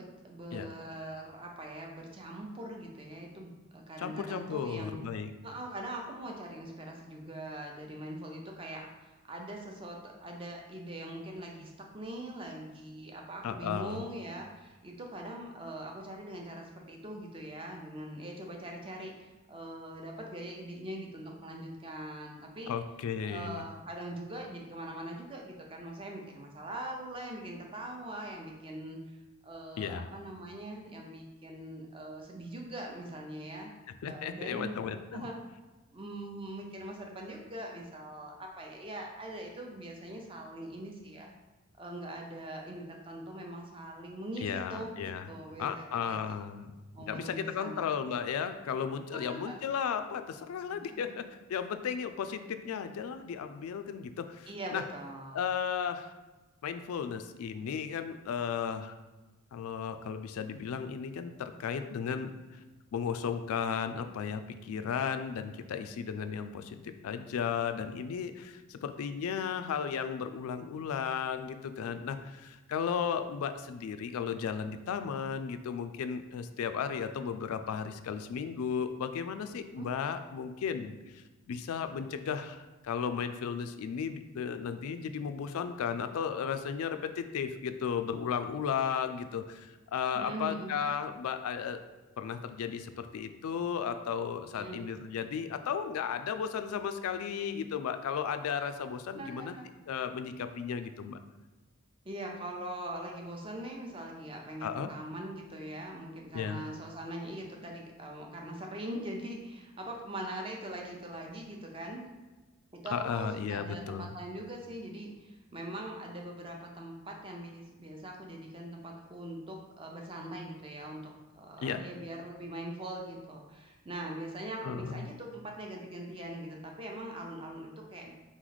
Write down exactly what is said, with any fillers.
ber Iya. apa ya, bercampur gitu ya, itu, eee, kadang-kadang tuh yang Campur-campur, baik. heeh, kadang aku mau cari inspirasi juga dari mindful itu kayak ada sesuatu ada ide yang mungkin lagi stuck nih, lagi apa, aku Heeh. bingung ya, itu kadang, eee, aku cari dengan cara seperti itu gitu ya, dengan ya coba cari-cari, eee, dapat gak ya idenya gitu untuk melanjutkan. Tapi, Oke. eee, kadang juga jadi ke mana-mana juga gitu kan, maksudnya mikir masa lalu lah, yang bikin ketawa, yang bikin, eee, Iya. apa namanya, yang bikin, eee, sedih juga misalnya ya, eee, dan mmm, mikir masa depan juga, misal apa ya, ya ada itu biasanya saling ini sih ya, eee, nggak ada ini tertentu, memang saling Iya mengisi tuh iya, gitu biasanya heeh, kalau nggak bisa momen-momen kita kontrol, santai. Mbak, ya, kalau muncul ya Bener. muncul lah, apa terserahlah dia, yang penting yuk positifnya ajalah diambil kan gitu. Iya Nah, betul. eee, mindfulness ini kan, eee, kalau kalau bisa dibilang ini kan terkait dengan mengosongkan apa ya, pikiran dan kita isi dengan yang positif aja dan ini sepertinya hal yang berulang-ulang gitu kan. Nah, kalau Mbak sendiri kalau jalan di taman gitu mungkin, eee, setiap hari atau beberapa hari sekali seminggu, bagaimana sih Mhm. Mbak mungkin bisa mencegah kalau mindfulness ini, eee, nantinya jadi membosankan atau rasanya repetitif gitu, berulang-ulang gitu, eee, Mhm mhm. apakah Mbak, eee, pernah terjadi seperti itu atau saat ini Mmm. terjadi atau nggak ada bosan sama sekali gitu, Mbak? Kalau ada rasa bosan gimana sih, eee, menyikapinya gitu, Mbak? Iya, kalau lagi bosen nih, misal lagi nggak pengen ke Heeh. taman gitu ya, mungkin karena Iya. suasananya itu tadi, eee, karena sering jadi apa, ke mana arah itu lagi itu lagi gitu kan, itu aku Heeh, suka iya jalan tempat betul. lain juga sih. Jadi memang ada beberapa tempat yang bis biasa aku jadikan tempatku untuk, eee, bersantai gitu ya, untuk, eee, ya Iya. biar lebih mindful gitu. Nah, biasanya aku mix aja Heeh. tuh tempatnya ganti-gantian gitu, tapi emang alun-alun itu kayak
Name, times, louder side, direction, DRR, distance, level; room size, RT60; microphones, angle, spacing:
voice 1, 0.0-5.0 5.4-22.7 23.2-29.2 29.4-33.7 34.1-34.8 35.1-35.3 35.9-41.3 41.8-46.2 46.9-47.8 49.1-49.5 50.7-51.0 54.5-55.4 79.8-79.9 90.1-90.7 94.5-94.9 99.1-99.7 102.0-112.0 112.7-128.1, right 1 dB, 25° right, 1 dB, 0.5 m, -42 dB
voice 2, 4.0-5.3 13.4-14.0 22.7-23.6 29.8-30.1 34.0-35.3 44.4-45.3 45.6-46.7 47.1-54.8 55.3-56.1 56.6-58.9 59.5-62.6 62.9-91.8 92.2-99.5 99.9-101.2 104.6-104.9 106.3-106.6 112.9-114.1 121.6-121.8 124.6-125.1, left 7 dB, 80° left, 9 dB, 0.3 m, -35 dB
4.1 x 3.1 x 3.9 m, 1.2 s
head